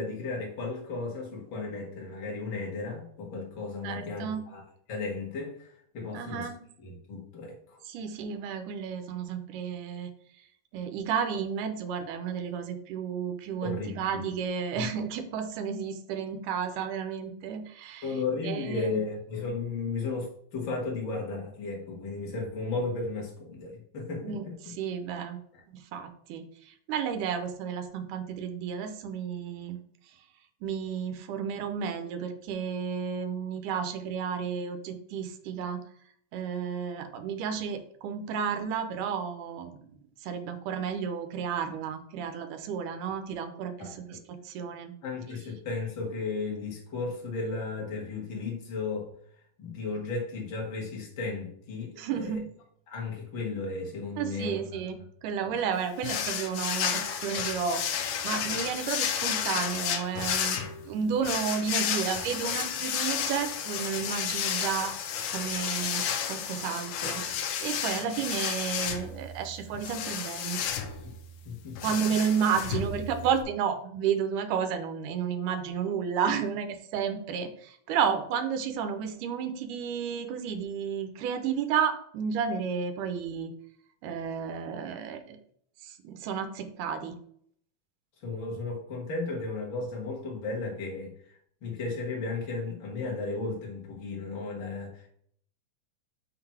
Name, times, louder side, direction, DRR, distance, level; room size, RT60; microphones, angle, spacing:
voice 1, 0.0-4.6 4.9-6.5 6.8-7.8 13.6-14.3 14.7-14.9 18.0-24.5 43.8-44.2 45.0-49.1 49.6-52.4 52.9-54.8 55.4-55.6 71.0-71.1 71.5-71.8 88.2-95.1, left 3 dB, 45° left, 0 dB, 2.1 m, -35 dB
voice 2, 3.8-4.5 6.1-6.7 7.8-10.1 10.7-18.1 18.4-19.0 24.2-25.4 25.7-29.8 30.6-35.8 36.3-39.7 40.2-44.9 51.9-52.5 54.2-65.0 65.3-67.2 67.6-70.6 71.8-83.5 84.0-85.4 85.8-87.2, right 7 dB, 85° right, 7 dB, 2.3 m, -32 dB
sound 1, 56.0-73.4, left 8 dB, 80° left, 2.2 m, -32 dB
5.9 x 4.0 x 5.7 m, 0.64 s
omnidirectional pair, 3.7 m